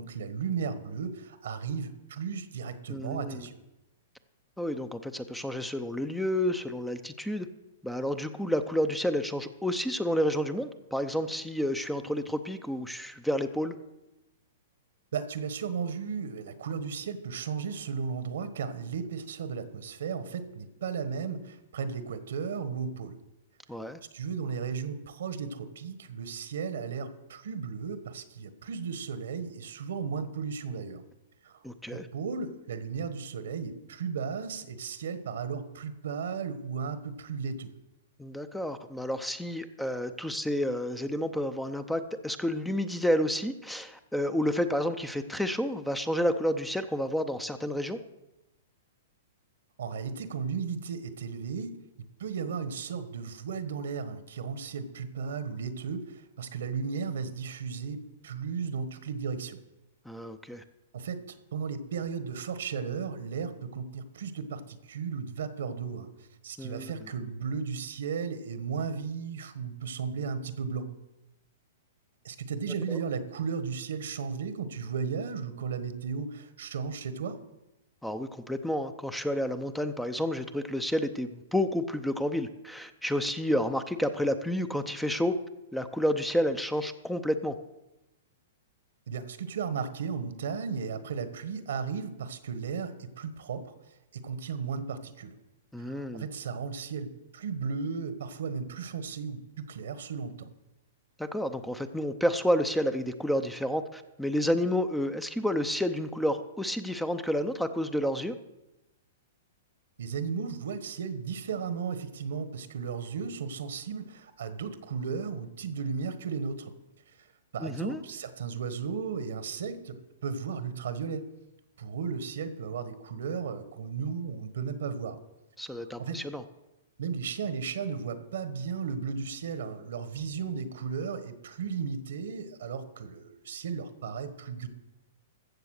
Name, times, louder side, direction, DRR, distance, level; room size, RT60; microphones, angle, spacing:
voice 1, 0.0-3.6 15.1-23.2 24.1-31.0 31.4-31.6 31.9-37.7 49.8-51.8 52.2-59.6 60.9-66.1 66.4-70.9 72.2-77.4 89.1-95.3 95.8-100.5 110.0-116.7 117.2-117.3 117.5-121.3 121.8-125.2 126.0-126.2 127.0-134.7, right 6 dB, 75° right, 12 dB, 1.4 m, -35 dB
voice 2, 2.9-3.5 4.6-7.5 7.8-13.7 23.7-24.0 31.6-32.1 38.2-48.0 60.1-60.6 66.6-66.9 72.9-73.0 78.0-85.3 85.7-87.5 95.7-96.2 101.2-108.3 117.6-118.0 125.6-126.4, equal, 5° left, 10 dB, 0.6 m, -30 dB
15.0 x 6.8 x 6.6 m, 0.97 s
hypercardioid pair, 140°, 0 cm